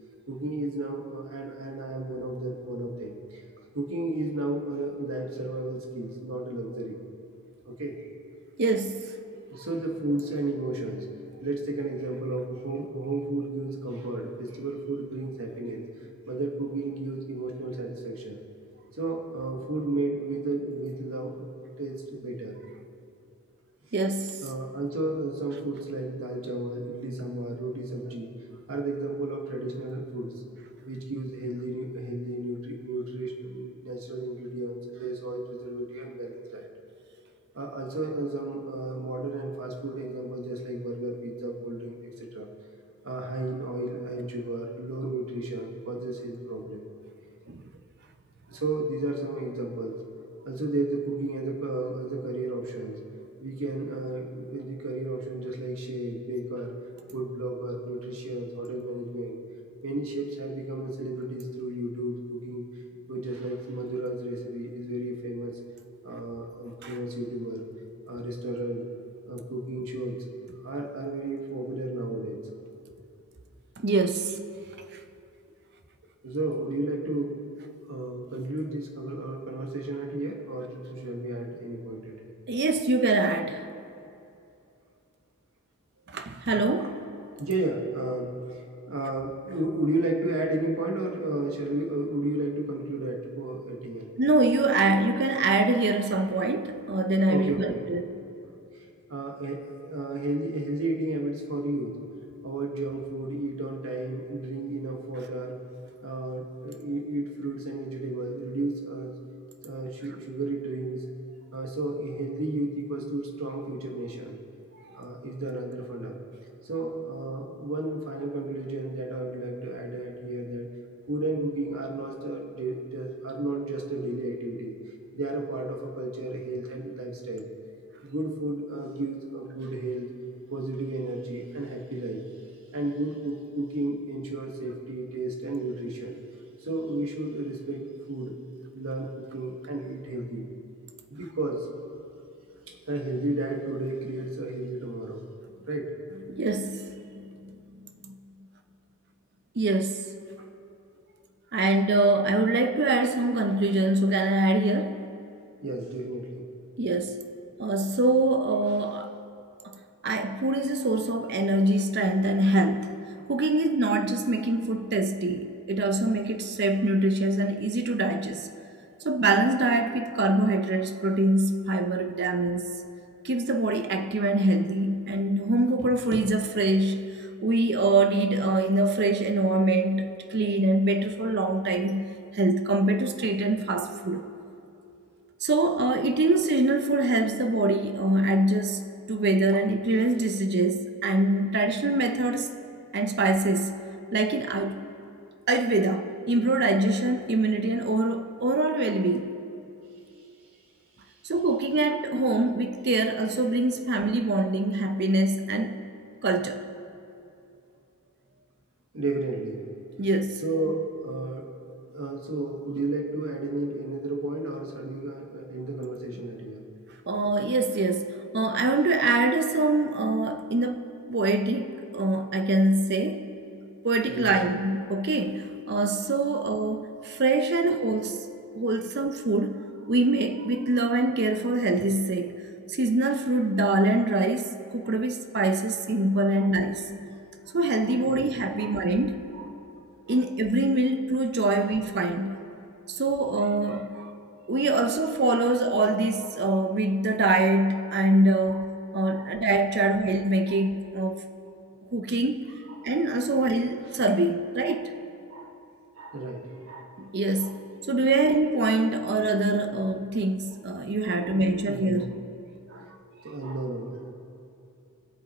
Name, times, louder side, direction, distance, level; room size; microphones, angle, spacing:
voice 1, 0.3-3.4 3.7-7.0 7.7-7.9 9.3-11.1 11.4-15.8 16.3-18.4 19.0-21.5 21.8-22.6 24.4-28.3 28.7-30.5 30.9-36.7 37.5-42.5 43.0-46.9 48.5-50.0 50.4-53.0 53.4-56.7 57.1-59.4 59.8-62.7 63.1-65.6 66.0-67.6 68.1-68.8 69.3-70.2 70.6-72.4 76.2-77.4 77.9-82.4 86.8-86.9 87.4-88.4 88.9-94.1 97.3-97.8 99.1-101.9 102.4-105.6 106.0-109.1 109.6-111.0 111.5-114.4 114.9-116.2 116.6-120.7 121.1-124.7 125.1-127.5 128.0-130.1 130.5-132.2 132.7-136.2 136.6-138.4 138.7-140.5 141.1-141.7 142.7-145.2 145.7-145.9 150.4-150.5 155.6-156.5 208.9-209.6 210.4-211.5 211.9-216.6 224.1-224.3 236.4-236.5 237.8-238.3 238.6-238.8 239.3-239.5 240.0-240.2 241.6-241.7 243.9-244.0 245.4-245.5 248.5-248.6 249.1-249.4 249.8-249.9 250.5-250.6 252.7-252.8 253.3-253.4 255.3-255.5 256.0-257.0 257.4-257.6 259.7-259.8 261.1-262.1 262.7-262.9 263.2-264.1, right 2 dB, 75° right, 1.4 m, -33 dB
voice 2, 8.6-9.1 23.9-24.4 47.5-47.6 66.8-66.9 73.8-74.4 82.5-83.6 86.1-87.0 94.2-98.0 146.3-148.2 149.6-150.0 151.5-155.0 156.8-157.2 157.6-159.1 159.6-159.7 160.0-162.9 163.3-168.5 169.0-172.7 173.2-177.1 177.4-184.3 185.4-188.8 189.1-192.5 192.9-193.8 194.1-194.8 195.5-199.3 201.3-205.8 206.2-206.6 210.0-210.4 217.1-220.8 221.1-223.3 223.8-228.2 228.5-229.6 229.9-232.4 232.7-236.8 237.5-239.2 240.1-242.4 242.9-244.1 244.5-248.7 248.9-251.3 251.9-252.4 252.8-254.9 257.0-262.1, right 2 dB, 50° right, 0.7 m, -24 dB
21.0 x 7.1 x 4.3 m
head